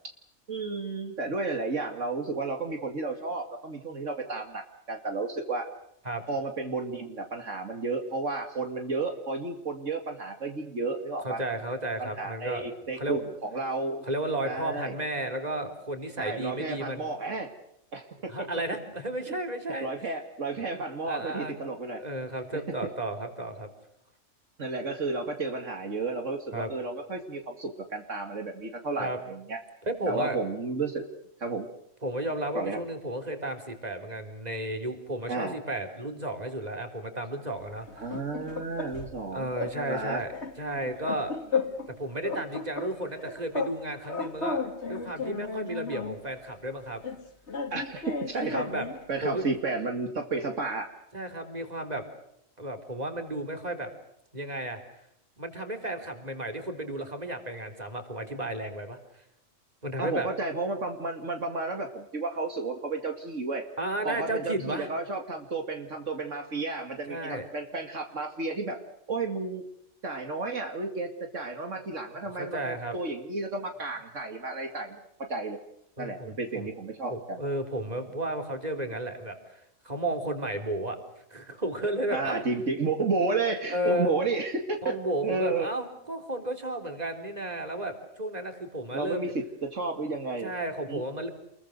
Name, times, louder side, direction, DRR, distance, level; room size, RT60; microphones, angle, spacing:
voice 1, 0.5-5.7 6.3-11.4 12.0-14.0 14.4-15.0 16.2-17.5 17.9-18.5 19.8-22.0 24.6-29.6 30.1-31.1 31.4-31.7 32.5-32.8 35.3-35.6 38.0-40.2 47.7-48.7 49.1-50.9 60.0-63.7 64.0-68.8 69.1-69.7 70.0-75.6 76.0-77.4 82.1-85.0 85.2-85.7 88.9-90.5 90.9-91.0, right 3 dB, 75° right, 4 dB, 2.7 m, -32 dB
voice 2, 11.2-12.7 13.0-13.2 14.1-17.1 18.3-19.9 20.6-20.7 21.1-21.5 21.9-23.7 26.5-26.7 29.0-29.2 29.9-30.4 32.0-38.1 39.3-40.3 40.6-41.3 42.0-44.6 44.9-47.0 48.5-48.9 49.2-49.4 51.1-52.0 52.6-53.9 54.3-54.8 55.4-59.0 59.8-60.3 63.8-64.9 67.1-67.5 72.2-72.9 76.0-76.7 77.1-79.4 79.8-81.0 81.3-82.4 83.7-84.1 84.8-89.3 90.4-91.3, right 1 dB, 30° right, 5 dB, 4.1 m, -33 dB
sound 1, 37.9-39.2 39.5-39.8 40.0-41.9 42.2-43.8 44.0-46.2 47.0-49.0, left 4 dB, 60° left, 2.6 m, -34 dB
28.5 x 22.5 x 6.6 m, 0.77 s
omnidirectional pair, 1.3 m